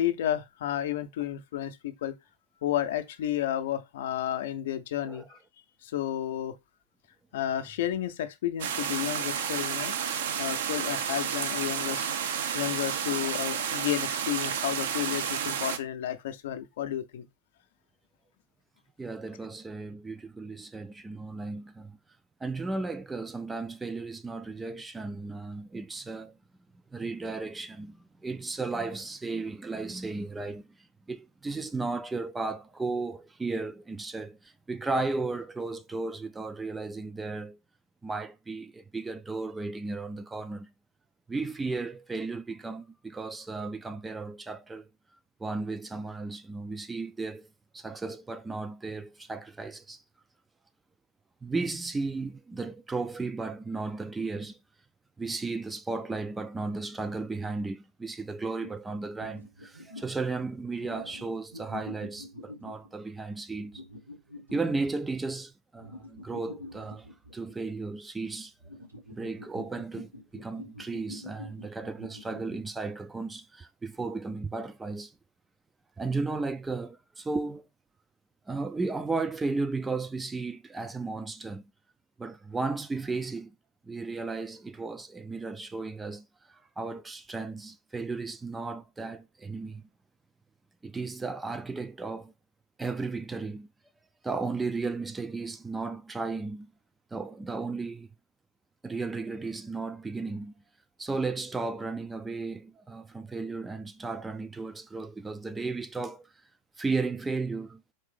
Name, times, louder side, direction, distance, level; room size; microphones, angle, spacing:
voice 1, 0.0-2.1 2.6-5.4 5.8-6.6 7.3-9.9 10.4-12.1 12.5-17.3, left 12 dB, 55° left, 0.6 m, -31 dB
sound 1, 8.6-15.8, right 8 dB, 55° right, 0.6 m, -31 dB
voice 2, 19.0-22.0 22.4-26.4 26.9-30.7 31.1-37.6 38.0-40.7 41.3-44.9 45.4-47.5 47.7-50.0 51.4-54.6 55.2-63.8 64.5-67.1 67.3-68.5 69.1-75.1 76.0-77.7 78.5-81.7 82.2-83.5 83.8-89.9 90.8-92.3 92.8-93.7 94.2-96.7 97.1-98.1 98.8-100.5 101.0-106.3 106.8-107.8, right 3 dB, 10° right, 0.3 m, -34 dB
sound 2, 58.6-58.7 59.2-60.1 60.8-62.9 63.7-64.8 65.8-67.5 68.6-72.6, left 2 dB, 80° right, 3.0 m, -46 dB
4.4 x 3.2 x 3.2 m
figure-of-eight pair, 90°, 0 cm